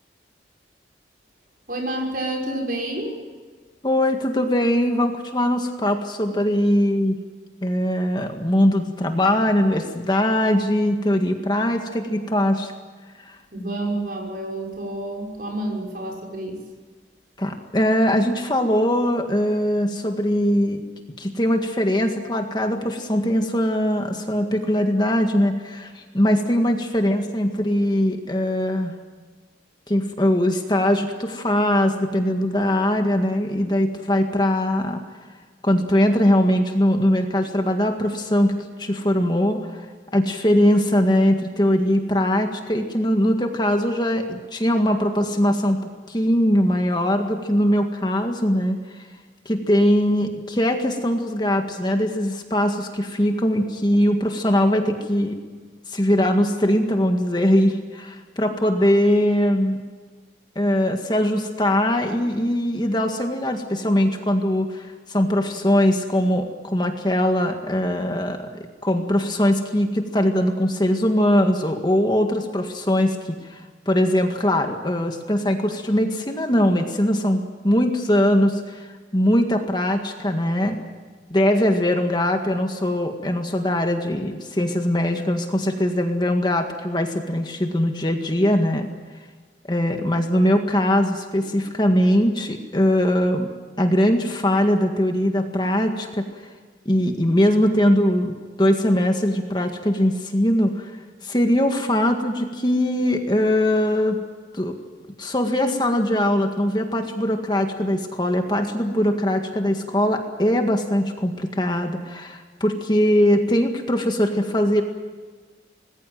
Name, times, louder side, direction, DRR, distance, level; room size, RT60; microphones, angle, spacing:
voice 1, 1.7-3.2 13.5-16.7, right 1 dB, 50° right, 0 dB, 6.1 m, -29 dB
voice 2, 3.8-7.2 7.6-12.7 13.2-13.4 17.4-20.8 21.2-28.9 29.9-35.0 35.6-38.5 38.8-39.9 40.1-45.8 46.1-49.1 49.5-55.4 55.9-59.8 60.6-80.8 81.3-88.9 89.7-93.5 93.8-96.5 96.9-100.9 101.2-104.2 104.5-104.7 105.2-114.8, equal, 25° left, 4 dB, 1.8 m, -21 dB
25.5 x 20.5 x 7.6 m, 1.5 s
head